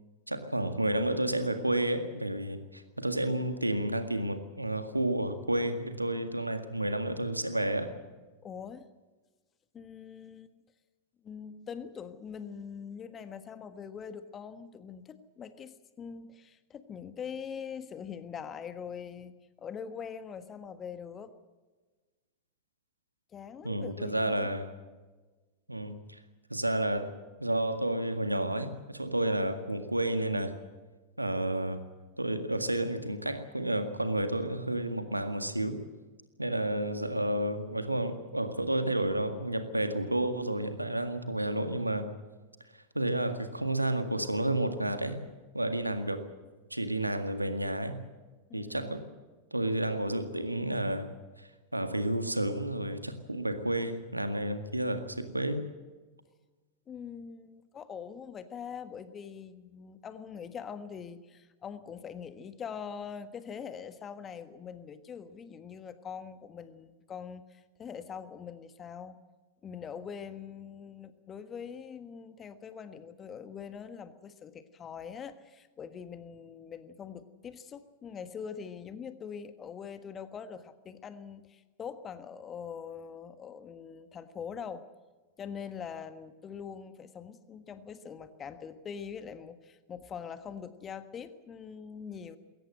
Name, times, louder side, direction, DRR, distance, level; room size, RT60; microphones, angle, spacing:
voice 1, 0.3-7.9 23.6-24.7 25.7-26.2 26.5-27.1 27.4-30.5 31.2-31.8 32.2-35.8 36.4-42.1 43.0-45.2 45.5-46.3 46.7-48.0 48.5-49.0 49.5-51.1 51.4-55.6, right 1 dB, 85° right, 8 dB, 1.9 m, -31 dB
voice 2, 8.4-8.9 9.7-10.5 11.2-21.3 23.3-24.5 48.5-49.1 56.9-69.2 69.6-84.8 85.4-92.4, left 7 dB, 25° left, 11 dB, 1.4 m, -43 dB
21.5 x 18.5 x 7.8 m, 1.3 s
figure-of-eight pair, 90°, 0 cm